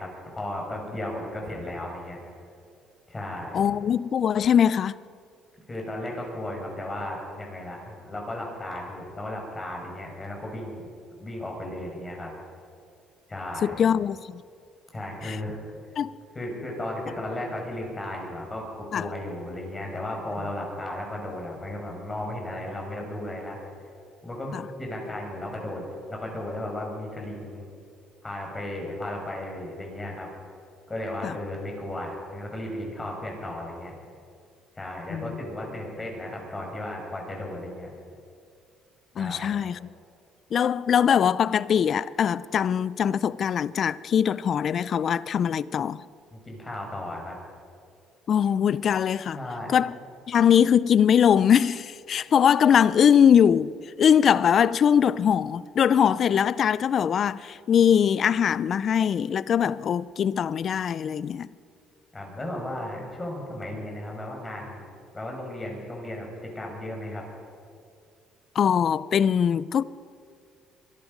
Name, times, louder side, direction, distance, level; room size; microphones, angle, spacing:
voice 1, 0.0-2.2 3.1-3.6 5.7-10.9 11.2-12.3 13.3-13.7 14.9-15.6 16.3-23.6 24.2-25.8 26.1-27.6 28.2-30.3 30.9-33.9 34.8-37.9 39.2-39.6 46.3-47.4 49.3-49.8 62.1-64.8 65.1-66.3 66.5-67.2, left 1 dB, 20° left, 5.3 m, -35 dB
voice 2, 3.5-4.9 13.6-14.4 15.2-15.4 16.0-16.1 18.9-19.1 24.5-24.6 31.2-31.3 35.1-35.3 39.2-39.8 40.5-46.0 48.3-49.4 49.7-50.0 50.3-61.5 68.6-69.8, left 8 dB, 50° left, 0.4 m, -22 dB
24.0 x 11.5 x 5.2 m
cardioid pair, 85°, 0 cm